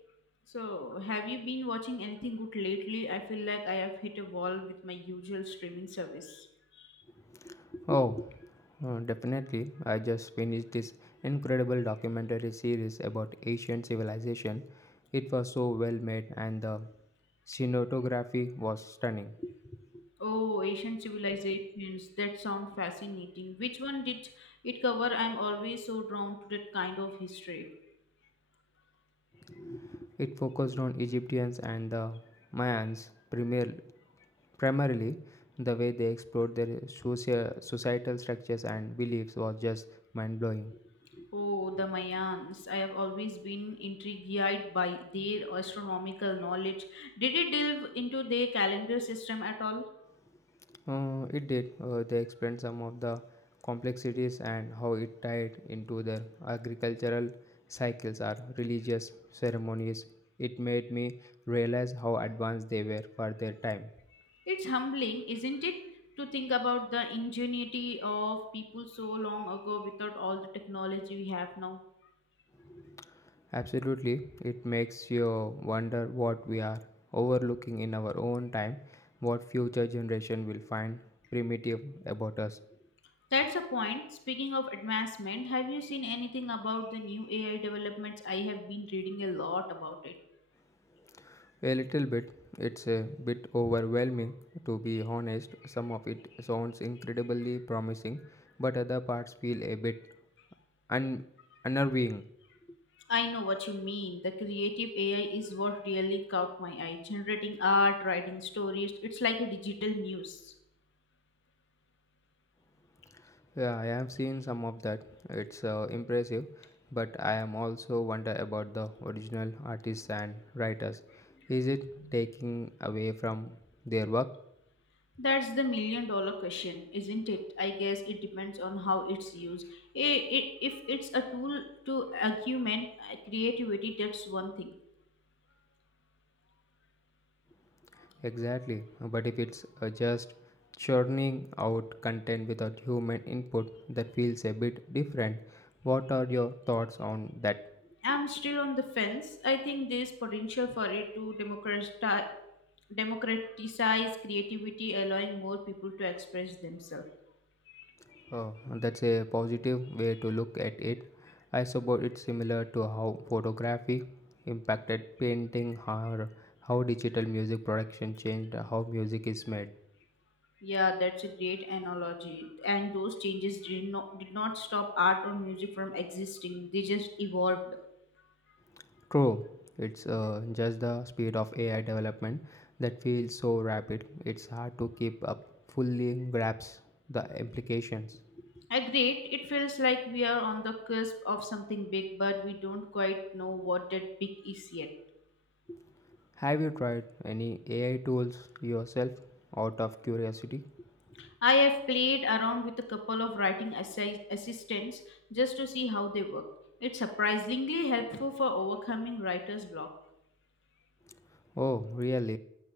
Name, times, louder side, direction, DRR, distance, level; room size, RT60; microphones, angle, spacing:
voice 1, 0.5-6.5 6.8-6.9 20.2-27.7 41.3-49.8 64.5-65.7 66.2-71.8 83.3-90.1 103.1-110.4 125.2-134.7 148.0-152.2 152.9-157.0 157.7-157.9 158.8-158.9 170.6-177.8 188.7-194.9 201.2-206.4 206.8-209.9, left 3 dB, 65° left, 7 dB, 1.7 m, -33 dB
voice 2, 7.4-8.3 8.8-14.6 15.1-16.9 17.5-19.5 19.9-20.0 29.5-32.2 32.5-33.8 34.6-35.2 35.6-39.8 40.1-40.8 41.1-41.3 50.9-53.2 53.6-57.3 57.7-60.0 60.4-61.1 61.5-63.9 72.6-73.0 73.5-76.8 77.1-81.0 81.3-82.6 91.2-92.2 92.6-94.3 94.7-98.2 98.6-100.0 100.9-101.3 101.6-102.2 113.6-116.5 116.9-121.0 121.5-121.9 122.1-123.6 123.8-124.3 138.0-140.3 140.8-147.6 158.3-164.0 164.5-169.7 179.1-179.4 179.8-185.4 185.7-186.8 187.1-188.2 195.7-195.8 196.4-199.1 199.5-200.6 201.2-201.3 211.5-212.4, left 1 dB, 15° left, 12 dB, 0.7 m, -33 dB
12.5 x 9.2 x 9.7 m, 0.80 s
head